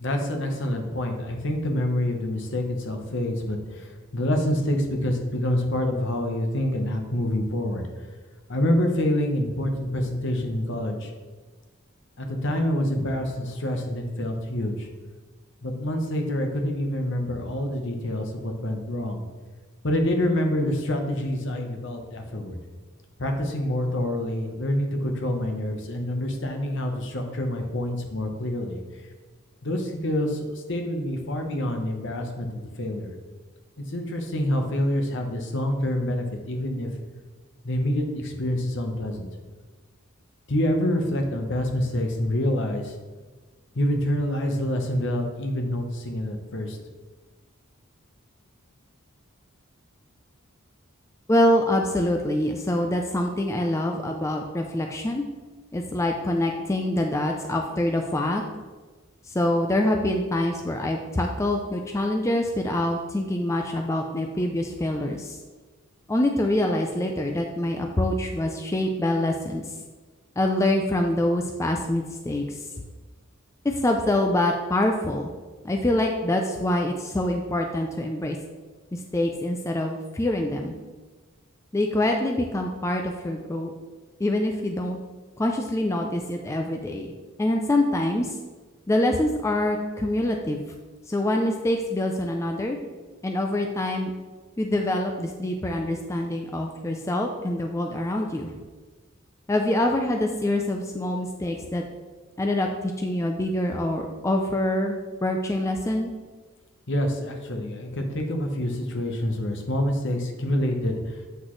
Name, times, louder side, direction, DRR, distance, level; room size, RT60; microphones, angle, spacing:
voice 1, 0.0-7.8 8.5-11.1 12.2-14.9 15.6-19.2 19.8-22.6 23.2-28.8 29.6-33.1 33.8-37.0 37.6-39.3 40.5-42.9 43.7-46.8 106.9-111.2, left 1 dB, 60° left, 3 dB, 1.0 m, -27 dB
voice 2, 51.3-55.2 55.7-58.4 59.2-65.4 66.1-69.6 70.4-72.6 73.6-75.3 75.6-78.4 78.9-80.8 81.7-83.7 84.2-85.0 85.4-87.1 87.4-88.4 88.9-90.6 91.1-92.8 93.2-94.1 94.6-98.5 99.5-101.8 102.4-102.7 103.0-106.1, left 1 dB, 15° left, 2 dB, 0.4 m, -25 dB
8.0 x 6.2 x 3.2 m, 1.3 s
head